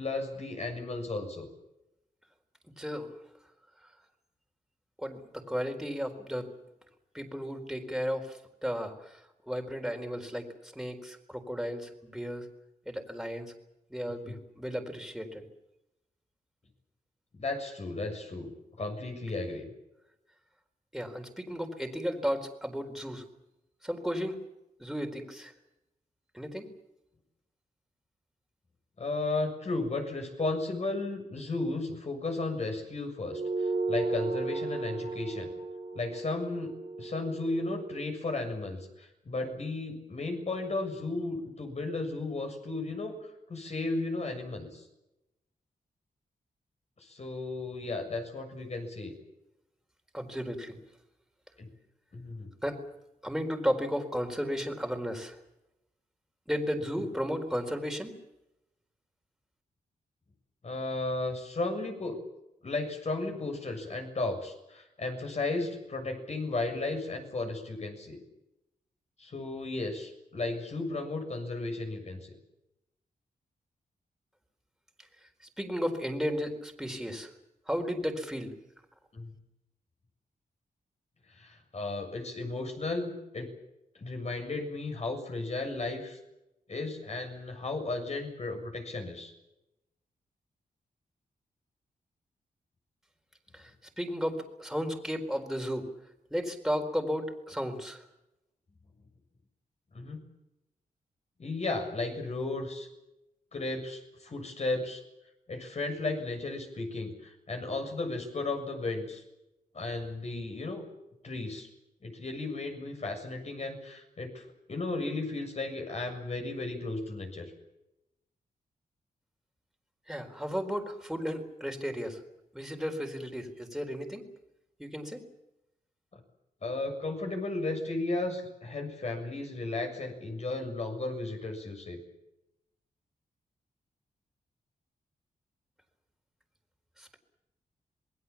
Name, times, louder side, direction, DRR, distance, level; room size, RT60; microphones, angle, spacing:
voice 1, 0.0-1.5 14.2-14.4 17.3-19.7 29.0-35.5 35.9-36.7 37.0-44.8 47.0-49.1 51.6-51.7 52.1-52.5 60.6-62.2 62.6-68.2 69.2-72.4 79.1-79.4 81.3-83.5 84.0-86.2 86.7-89.3 99.9-100.2 101.4-102.9 103.5-105.0 105.5-109.2 109.7-110.8 111.2-111.7 112.0-117.5 126.1-126.2 126.6-132.0, left 2 dB, 45° left, 4 dB, 7.0 m, -34 dB
voice 2, 2.8-3.1 5.0-6.5 7.1-12.5 12.9-13.5 13.9-15.5 20.9-23.2 23.8-24.4 24.8-25.5 26.3-26.7 50.1-50.8 52.6-52.8 53.2-55.4 56.5-58.2 75.6-77.3 77.7-78.5 93.5-95.9 96.3-98.0 120.1-122.2 122.5-124.3 124.8-125.2 137.0-137.2, equal, ahead, 3 dB, 4.3 m, -34 dB
sound 1, 33.3-38.1, right 3 dB, 55° right, 2.9 m, -34 dB
27.5 x 21.0 x 7.3 m, 0.91 s
cardioid pair, 90°, 15 cm